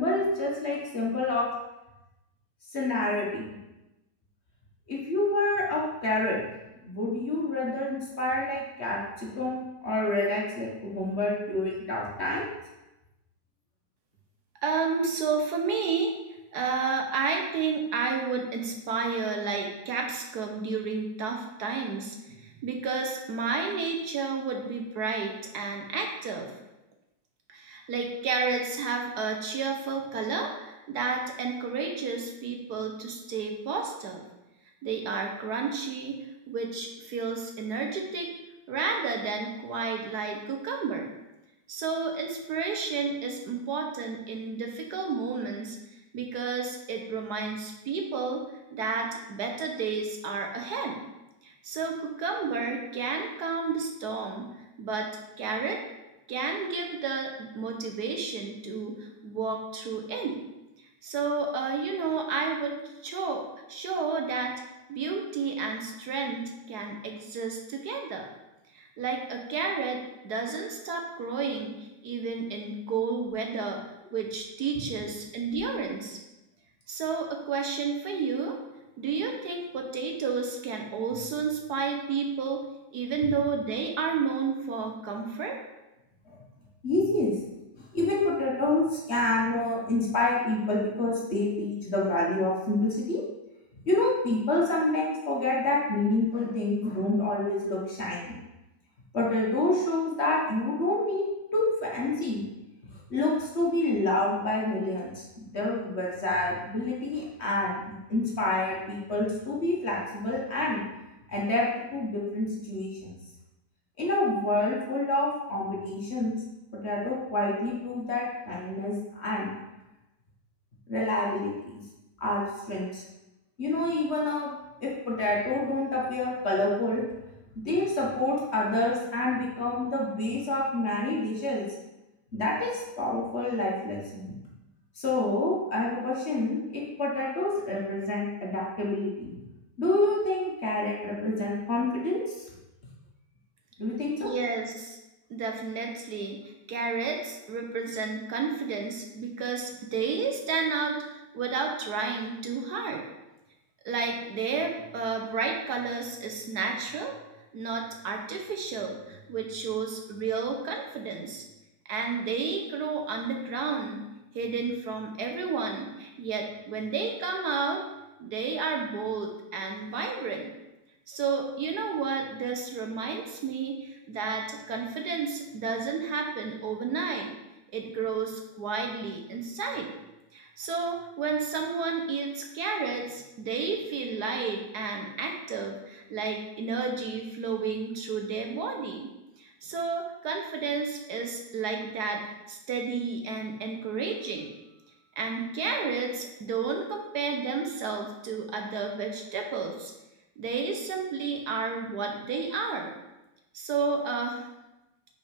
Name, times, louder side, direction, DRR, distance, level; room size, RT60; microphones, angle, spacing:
voice 1, 0.0-1.5 2.7-3.5 4.9-6.4 6.8-12.4 86.8-87.3 87.9-93.2 93.9-98.4 99.1-101.3 101.5-102.5 103.1-110.9 111.3-111.7 111.9-113.2 114.0-116.3 116.8-119.5 120.9-121.8 122.2-123.0 123.6-124.5 124.8-127.0 127.5-131.7 132.3-134.3 135.0-139.4 139.8-142.5 143.8-144.3, left 2 dB, 40° left, -3 dB, 1.4 m, -28 dB
voice 2, 14.6-16.1 16.5-26.5 27.5-34.2 34.8-36.2 36.5-38.3 38.7-41.1 41.7-45.8 46.1-48.4 48.7-51.0 51.4-54.5 54.8-55.1 55.4-55.8 56.3-60.4 61.0-62.8 63.0-63.4 63.7-64.6 64.9-68.3 68.7-73.8 74.1-76.2 76.9-78.6 79.0-82.6 82.9-85.6 144.2-145.0 145.3-153.0 153.8-157.1 157.5-161.4 161.9-164.0 164.3-167.9 168.2-170.5 171.1-177.3 177.7-179.9 180.3-189.1 189.4-194.5 195.2-199.9 200.4-202.9 203.5-204.4, right 5 dB, 70° right, 3 dB, 1.3 m, -31 dB
5.7 x 4.4 x 5.0 m, 0.96 s
omnidirectional pair, 1.9 m